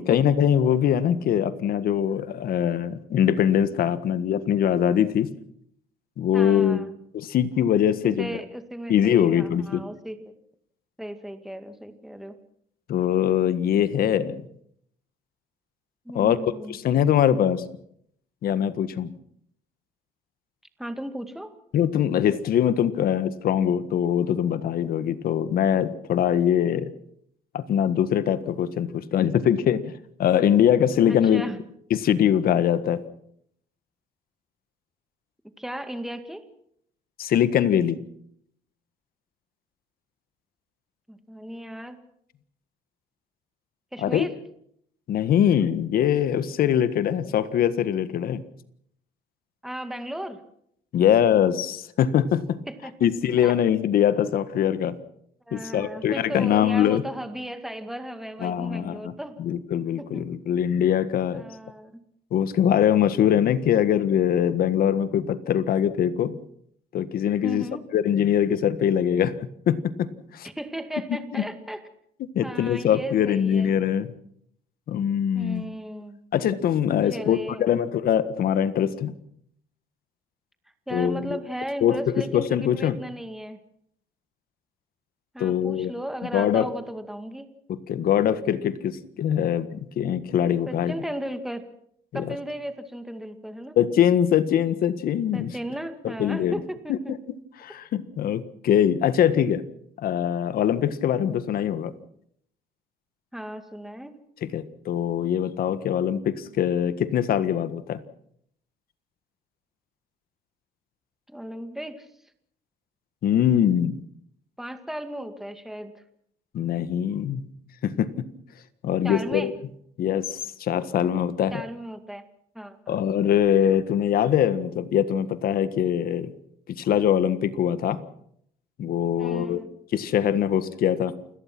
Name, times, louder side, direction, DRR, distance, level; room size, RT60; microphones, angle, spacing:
voice 1, 0.0-5.3 6.2-6.8 7.1-8.3 8.9-9.8 12.9-14.4 16.1-16.4 16.7-17.6 18.4-19.1 21.7-26.9 27.5-29.9 30.2-31.4 31.9-33.0 37.2-38.0 44.0-44.3 45.1-48.4 50.9-52.6 53.0-55.0 55.5-57.0 58.4-59.1 59.4-61.4 62.3-66.4 66.9-67.6 67.9-69.3 69.7-70.1 70.3-70.5 71.3-71.4 72.2-74.1 74.9-75.6 76.3-79.1 80.9-81.2 81.8-83.0 85.4-85.9 86.3-86.7 87.7-90.9 92.1-92.3 93.8-95.5 96.0-96.6 96.9-97.2 97.6-99.6 100.0-101.9 104.4-108.0 113.2-114.0 116.5-117.4 117.8-118.1 118.8-119.5 120.0-121.6 122.9-126.3 126.8-128.0 128.8-129.6 129.9-131.1, left 9 dB, 60° left, 14 dB, 1.6 m, -22 dB
voice 2, 6.3-6.9 8.0-10.2 11.0-12.3 16.1-16.8 20.8-21.5 31.1-31.6 35.6-36.4 41.1-42.0 43.9-44.4 49.6-50.4 52.7-53.1 53.4-53.6 55.5-59.4 60.0-60.3 61.3-62.0 67.4-67.8 70.4-71.8 72.4-73.8 75.3-76.2 77.1-77.8 80.9-83.6 85.3-87.5 90.7-91.6 92.1-93.8 95.3-97.1 103.3-104.1 111.3-112.1 114.6-116.0 119.0-119.5 121.5-122.2 122.5-123.0 129.2-129.7, right 1 dB, ahead, 8 dB, 2.1 m, -35 dB
29.0 x 17.5 x 6.1 m, 0.69 s
cardioid pair, 110°, 17 cm